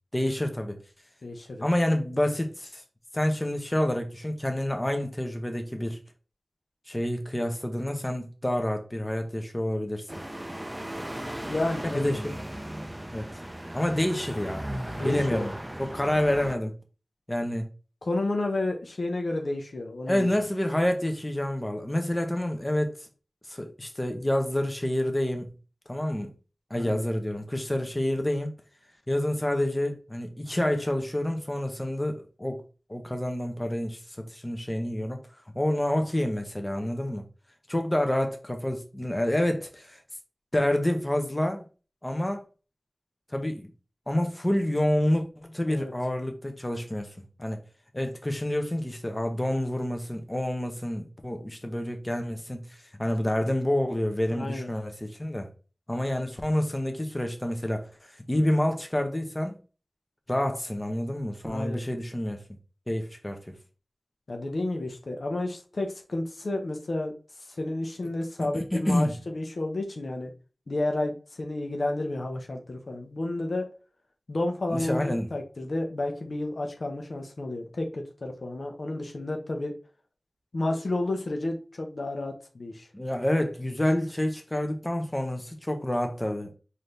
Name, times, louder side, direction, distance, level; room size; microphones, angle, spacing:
voice 1, 0.1-0.8 1.6-2.8 3.1-6.0 6.9-10.2 11.9-12.4 13.1-13.3 13.7-14.6 15.0-15.5 15.8-16.7 17.3-17.7 20.1-23.1 23.5-25.5 25.9-26.3 26.7-28.5 29.1-32.6 32.9-35.2 35.5-37.2 37.7-40.0 40.5-41.6 42.0-42.4 43.3-43.7 44.1-47.6 47.9-55.5 55.9-59.6 60.3-62.4 62.9-63.6 68.4-69.1 74.7-75.3 82.9-86.6, left 1 dB, 20° left, 0.8 m, -28 dB
voice 2, 1.2-1.7 11.5-12.2 14.9-15.5 18.0-20.3 26.8-26.9 45.6-45.9 54.3-54.7 61.4-61.8 64.3-70.3 70.7-73.7 74.3-79.8 80.5-82.9, left 2 dB, 75° left, 0.7 m, -31 dB
sound 1, 10.1-16.6, right 1 dB, 20° right, 0.5 m, -37 dB
3.9 x 2.7 x 3.2 m
wide cardioid pair, 45°, 0 cm